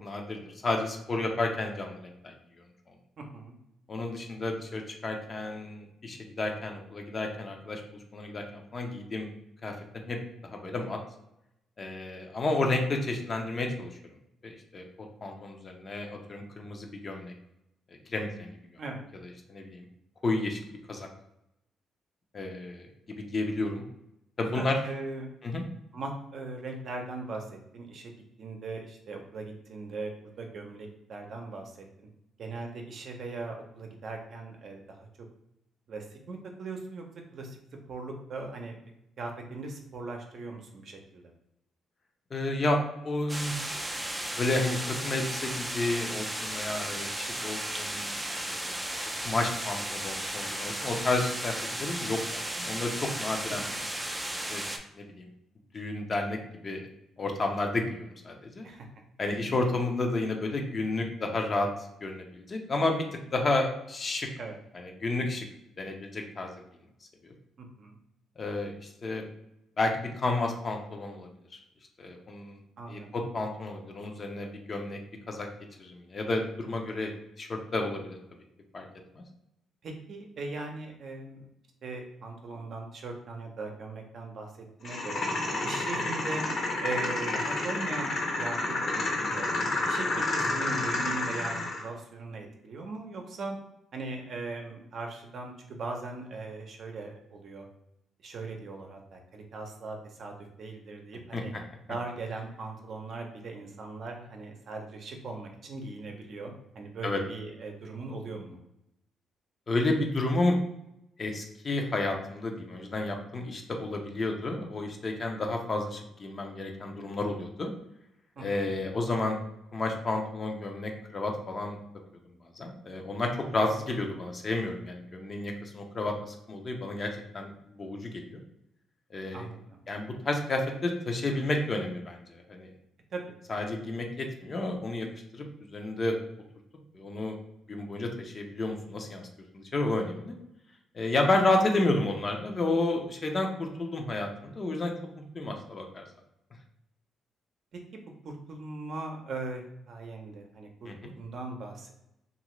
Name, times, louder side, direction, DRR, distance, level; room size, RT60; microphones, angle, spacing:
voice 1, 0.0-2.3 3.9-7.8 8.1-9.3 9.6-9.8 10.1-11.0 11.8-14.1 14.4-17.3 18.1-18.5 19.5-19.8 20.2-20.6 20.9-21.1 22.3-22.9 23.2-23.8 24.4-24.8 25.4-25.6 42.3-43.5 44.4-48.1 48.6-48.7 49.2-53.6 54.5-54.6 54.9-55.3 55.7-56.9 57.2-58.7 59.2-61.7 62.0-63.1 63.3-64.3 64.7-65.5 65.8-66.5 67.2-67.3 68.4-69.2 69.8-71.6 72.0-72.6 72.9-75.0 75.3-75.5 75.8-77.1 77.4-78.2 78.7-78.8 79.2-79.3 101.3-101.6 107.0-107.2 109.7-110.6 111.2-117.7 118.4-119.4 119.7-121.8 122.6-128.4 129.1-129.5 129.9-132.7 133.5-135.1 135.3-136.2 136.9-137.3 137.7-139.3 139.5-140.3 140.9-146.0 150.9-151.1, left 2 dB, 40° left, 2 dB, 0.6 m, -31 dB
voice 2, 3.2-3.6 18.8-19.0 24.5-25.3 25.9-27.4 27.7-28.1 28.4-30.1 30.4-32.1 32.4-35.1 35.9-37.0 37.3-37.6 37.9-38.8 39.2-41.3 53.7-53.8 58.6-58.9 64.4-64.6 67.6-68.0 72.8-73.1 79.8-81.5 81.8-84.5 84.8-85.3 85.6-86.5 86.8-88.1 88.4-89.5 89.9-93.6 93.9-97.7 98.2-101.5 101.9-108.6 118.4-118.7 129.3-129.8 133.1-133.4 147.9-150.7 151.0-151.9, right 3 dB, 60° right, 2 dB, 0.6 m, -39 dB
sound 1, 43.3-54.8, right 1 dB, 10° right, 0.4 m, -35 dB
sound 2, 84.8-91.8, left 2 dB, 55° left, 1.0 m, -30 dB
2.8 x 2.5 x 3.1 m, 0.83 s
cardioid pair, 90°, 0 cm